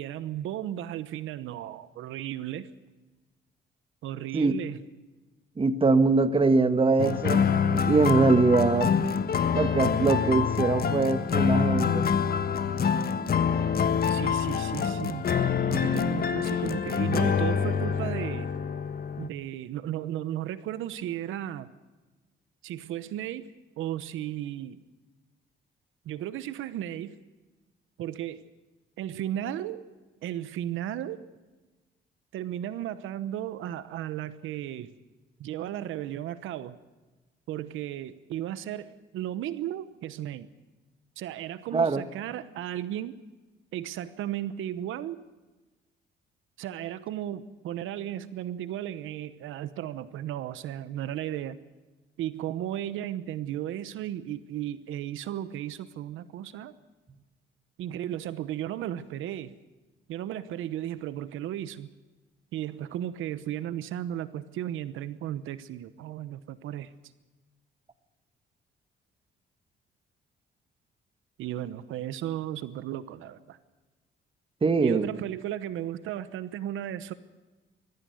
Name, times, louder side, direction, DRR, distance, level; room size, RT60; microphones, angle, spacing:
voice 1, 0.0-2.7 4.0-4.8 14.1-15.3 15.7-18.5 19.2-21.7 22.6-23.5 23.8-24.8 26.0-27.2 28.0-28.4 29.0-29.8 30.2-31.2 32.3-34.9 35.4-36.8 37.5-40.5 41.2-43.2 43.7-45.2 46.6-51.6 52.2-56.7 57.8-59.5 60.1-61.9 62.5-66.9 71.4-73.6 74.8-77.1, right 12 dB, 85° right, 14 dB, 1.0 m, -35 dB
voice 2, 5.6-7.5 7.7-8.9 9.5-12.1 41.7-42.0 74.6-75.1, right 3 dB, 25° right, 11 dB, 1.5 m, -23 dB
sound 1, 7.0-19.3, left 7 dB, 50° left, 1.5 m, -26 dB
21.0 x 14.5 x 9.3 m, 1.2 s
cardioid pair, 90°, 20 cm